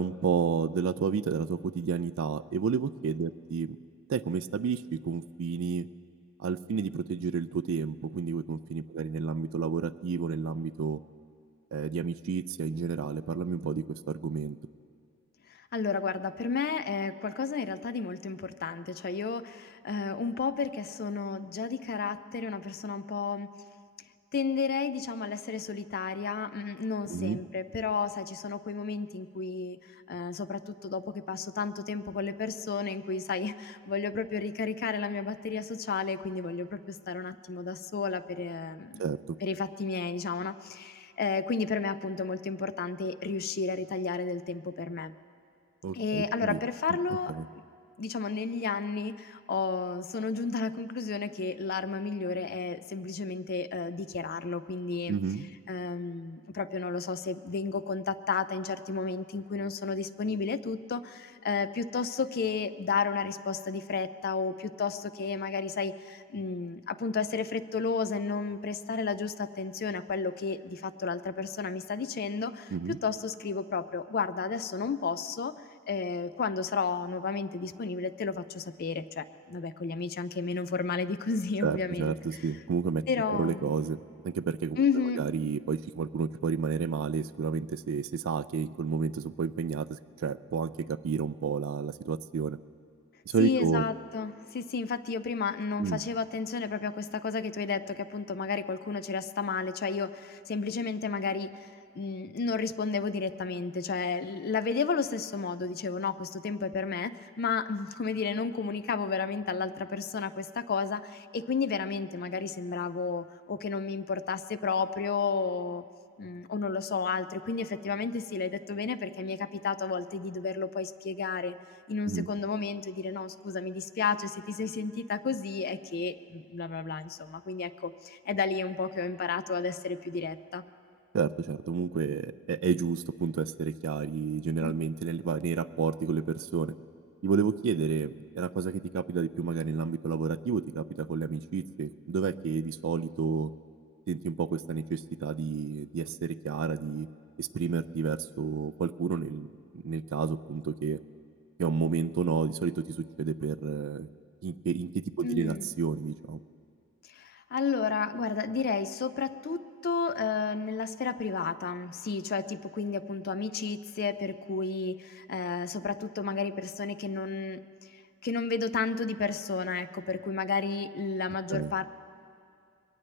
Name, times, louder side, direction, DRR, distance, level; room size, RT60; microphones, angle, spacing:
voice 1, 0.0-3.8 4.1-5.9 6.4-11.0 11.7-14.6 27.1-27.4 39.0-39.4 45.8-46.6 47.3-47.5 55.1-55.5 72.7-73.0 81.6-84.0 84.2-84.8 85.2-89.9 90.2-92.6 93.3-93.8 95.8-96.0 122.1-122.3 131.1-136.7 137.2-143.5 144.1-147.1 147.4-149.5 149.7-151.0 151.6-152.8 153.2-154.1 154.4-154.9 155.2-156.4 171.5-171.7, right 6 dB, 60° right, 16 dB, 0.3 m, -31 dB
voice 2, 15.7-23.5 24.3-39.0 39.4-45.1 45.9-47.4 48.0-55.2 55.7-75.5 75.9-82.2 83.1-83.8 84.8-85.2 93.4-115.8 116.2-121.6 121.9-130.6 134.6-134.7 155.2-155.7 157.1-167.6 168.2-171.9, left 5 dB, 45° left, 14 dB, 0.4 m, -32 dB
22.5 x 17.5 x 3.3 m, 2.3 s
head